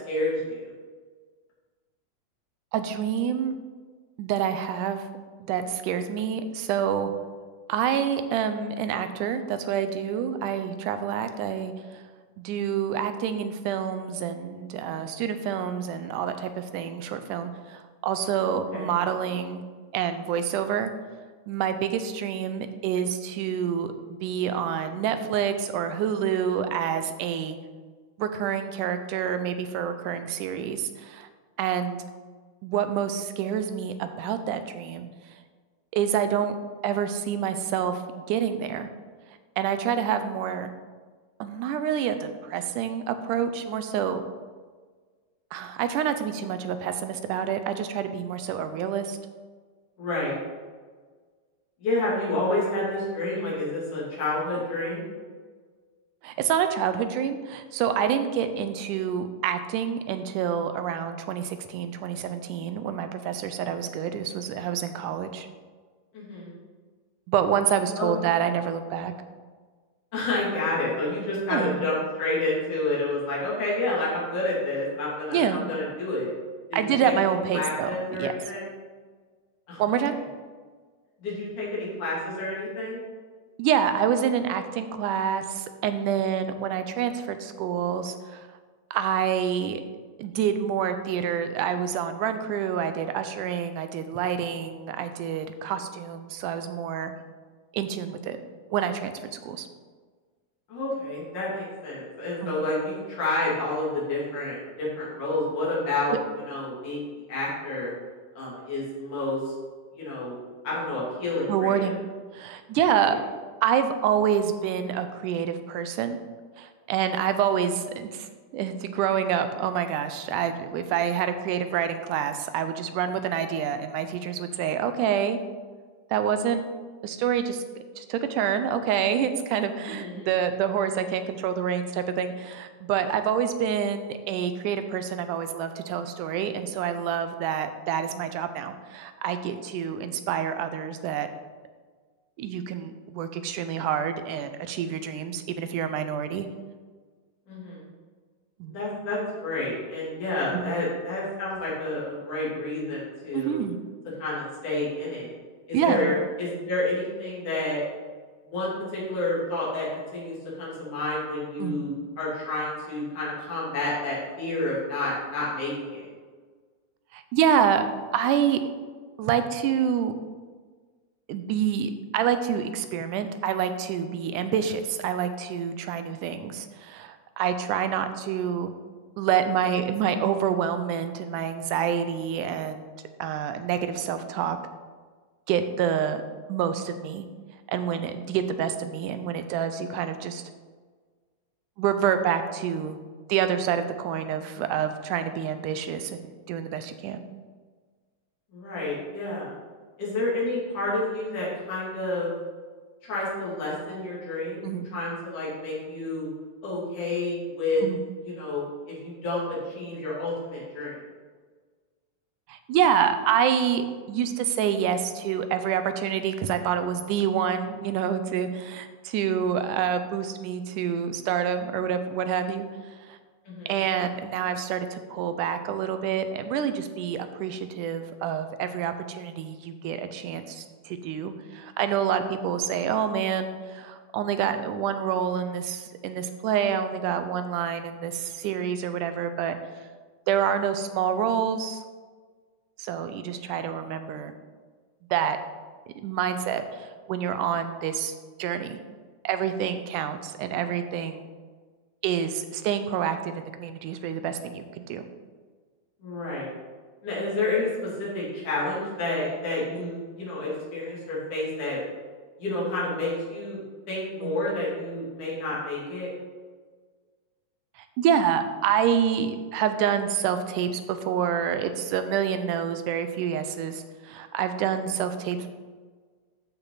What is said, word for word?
scares you? A dream that I have that scares me. So I am an actor. That's what I do. I travel act. I do acting in films and uh, student films and all that type of thing, short film. Also, Okay. modeling and voiceover. My biggest dream is to be on Netflix or Hulu as a recurring character, maybe for a recurring series. And what most scares me about that dream is I don't ever see myself getting there. And I try to have more, uh, not really a depressing approach, more so, I try not to be too much of a pessimist about it. I just try to be more so a realist. Yeah, have you always had this dream? Like, is this a childhood dream? It's not a childhood dream. So I didn't get into acting until around twenty sixteen, twenty seventeen, when my professor said I was good. This was I was in college. But once I was told that, I never looked back. I got it. So you just kinda Yeah. jumped straight into it. It was like, "Okay, yeah, like, I'm good at this. I'm gonna I'm Yeah. gonna do it." I Did you did it at take my any own pace though, classes but or yes. anything? One more time? Okay. Did you take any classes or anything? Yeah, I was in an acting class, and then when I transferred schools, I did more theater. I was on run crew, I did ushering, I did lighting, I did costumes, so I was more in tune with it when I transferred schools. Okay, that makes sense. And so, Mhm. like, you've tried all of the different different roles. What about, Yep. you know, being the actor, um, is most, you know, I don't know, appealing for you? Rewarding. Yeah, I've always been a creative person, and I've always it's it's growing up, oh my gosh, I if I had a creative writing class, I would just run with an idea, and my teachers would say, "Okay, that wasn't the story just just took a turn. Okay." It's kind of the the horse I can't control the reins type of thing. But I've always been a creative person. I've always loved to tell a story, and so I love that that is my job now. I get to inspire others that you can work extremely hard and achieve your dreams, even if you're a minority. Mhm. That's that's great, and yeah, Mhm. that that sounds like a a great reason to Mhm. to kinda stay in it. Is Yeah. there is there anything that one particular thought that continues to come to mind when Mhm. you are trying to kinda combat that fear of not not making it? Yeah, I like to be I like to experiment. I like to be ambitious. I like to try new things. I try not to let my my overwhelmment and my anxiety and uh, negative self-talk get the most of me and when it to get the best of me, and when it does, you kind of just revert back to the other side of the coin of of trying to be ambitious and doing the best you can. Right, yeah. Is there any part of you that kind of tries to lessen your dream, Mhm, trying to, like, make you okay with, mhm. you know, if you don't achieve your ultimate dream? Yeah, I used to say yes to every opportunity because I thought it was the one, you know, to to, uh, boost me to stardom or whatever what have you, Mhm. and now I've started to pull back a little bit and really just be appreciative of every opportunity you get a chance to do. I know a lot of people will say, "Oh, man, only got one role in this in this play, I only got one line in this series," or whatever, but there are no small roles, so you just try to remember that eh, mindset when you're on this journey. Everything counts and everything is staying proactive in the community is really the best thing you could do. Right. Now, is there any specific challenge that that you've, you know, experienced or faced that, you know, kind of makes you think Mm. more that you may not make it? Yeah, I have done self tapes before. It's a million no's, very few yeses. I've done self tapes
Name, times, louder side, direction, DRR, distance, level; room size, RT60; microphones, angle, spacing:
voice 1, 0.1-0.7 18.5-18.9 50.0-50.4 51.8-55.0 66.1-66.5 68.0-68.1 70.1-76.3 76.7-77.1 77.5-78.7 79.7-79.8 81.2-83.0 100.7-106.1 106.5-107.0 107.3-107.9 108.4-109.5 109.9-110.4 110.6-112.0 129.8-130.3 147.5-147.9 148.7-153.6 154.2-155.3 155.7-157.8 158.5-159.9 160.1-166.1 198.5-199.5 200.0-202.3 203.1-206.3 206.6-207.8 208.2-211.0 223.5-223.7 256.0-256.5 257.0-261.8 262.4-263.6 263.9-266.1, left 2 dB, 80° left, -6 dB, 4.4 m, -29 dB
voice 2, 2.7-3.5 4.2-5.1 5.5-7.1 7.7-12.0 12.4-19.6 19.9-20.9 21.5-23.9 24.2-27.6 28.2-31.3 31.6-32.0 32.6-35.1 35.9-36.5 36.8-38.9 39.6-40.7 41.4-44.2 45.5-49.2 56.2-65.5 67.3-69.1 71.5-71.8 75.3-75.6 76.7-77.9 78.2-78.3 79.8-80.2 83.6-88.5 88.9-89.8 90.2-97.1 97.7-98.4 98.7-99.1 99.4-99.7 102.4-102.6 111.5-112.0 112.3-113.2 113.6-116.2 116.6-118.3 118.5-125.4 126.1-126.6 127.0-141.3 142.4-146.5 148.6-148.8 150.5-150.7 153.3-153.8 155.7-156.1 161.6-161.8 167.1-167.8 168.1-168.6 169.2-170.1 171.3-178.7 179.2-182.9 183.2-184.6 185.5-186.2 186.5-187.3 187.7-190.4 191.8-193.0 193.3-197.2 204.6-204.9 207.8-208.0 212.5-223.2 223.7-239.6 240.3-241.8 242.8-244.3 245.1-245.4 246.0-248.1 248.4-248.8 249.2-251.2 252.0-255.0 259.8-259.9 262.7-262.8 264.2-264.3 267.8-275.5, right 9 dB, 90° right, 9 dB, 2.2 m, -27 dB
12.5 x 5.7 x 4.0 m, 1.5 s
omnidirectional pair, 3.5 m